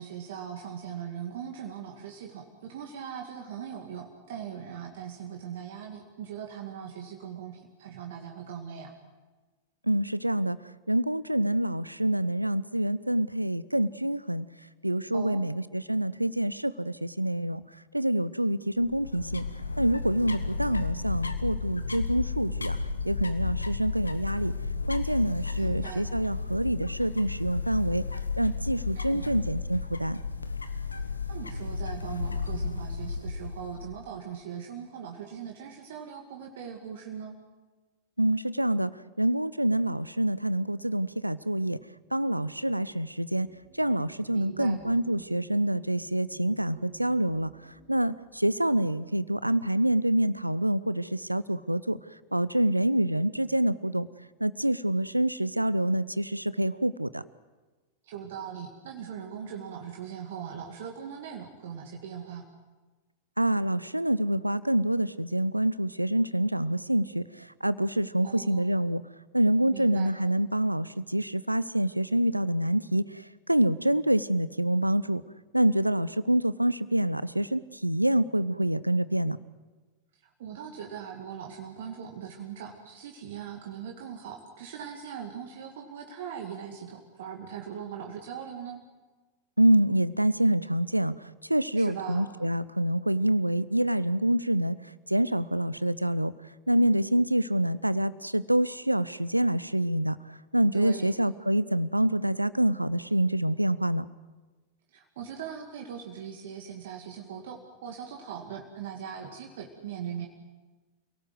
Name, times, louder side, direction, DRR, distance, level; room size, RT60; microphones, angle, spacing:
voice 1, 0.0-8.9 15.1-15.4 25.6-26.0 29.0-29.3 31.3-37.4 44.3-44.8 58.0-62.5 68.2-68.7 69.7-70.1 80.4-88.8 91.8-92.3 100.7-101.1 104.9-110.3, right 8 dB, 55° right, 1 dB, 2.3 m, -40 dB
voice 2, 9.9-10.6 10.9-14.5 14.8-17.6 17.9-19.4 19.8-22.7 23.0-24.5 24.9-28.0 28.4-30.2 38.2-38.9 39.2-41.8 42.1-43.5 43.8-47.5 47.9-52.0 52.3-54.1 54.4-57.2 63.4-67.2 67.6-69.0 69.3-73.0 73.5-75.2 75.5-79.4 89.6-91.1 91.5-94.8 95.1-96.3 96.7-100.2 100.5-104.0, right 1 dB, 85° right, 18 dB, 0.7 m, -26 dB
sound 1, 18.8-34.0, left 4 dB, 80° left, 1.3 m, -33 dB
sound 2, 41.9-49.8 50.8-50.9 51.3-51.8, right 3 dB, 30° right, 5.5 m, -55 dB
28.5 x 17.5 x 7.9 m, 1.3 s
figure-of-eight pair, 90°, 0 cm